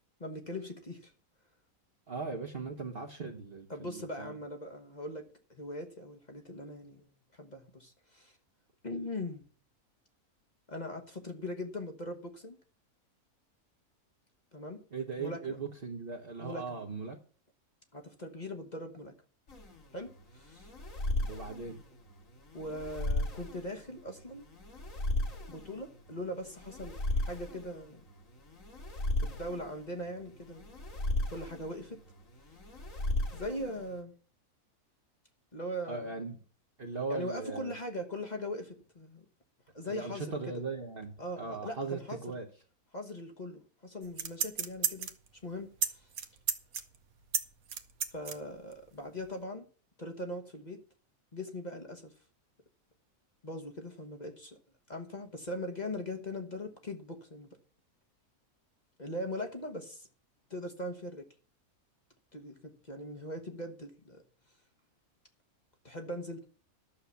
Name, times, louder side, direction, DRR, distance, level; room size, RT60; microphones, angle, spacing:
voice 1, 0.2-1.1 3.7-8.4 8.8-9.5 10.7-12.6 14.5-14.8 15.2-15.6 16.4-16.8 17.9-19.1 19.9-20.7 22.5-24.5 25.5-28.0 29.2-30.6 31.3-32.0 33.3-34.1 35.5-36.2 37.1-39.2 39.7-40.4 41.2-42.2 42.9-45.1 45.4-46.1 48.1-49.6 50.0-50.8 51.3-52.1 53.4-54.6 54.9-57.6 59.0-60.1 60.5-61.3 62.3-64.2 65.8-66.4, left 1 dB, 30° left, 5 dB, 1.3 m, -40 dB
voice 2, 2.1-4.3 14.9-17.2 21.2-21.8 35.9-36.4 36.8-37.7 39.8-42.5, right 4 dB, 40° right, 0 dB, 1.4 m, -39 dB
sound 1, 19.5-34.0, left 2 dB, 60° left, 2.3 m, -36 dB
sound 2, 44.0-45.3 45.8-45.9 46.1-48.3 48.7-48.8, right 7 dB, 70° right, 1.4 m, -32 dB
12.0 x 6.7 x 7.0 m, 0.40 s
omnidirectional pair, 1.6 m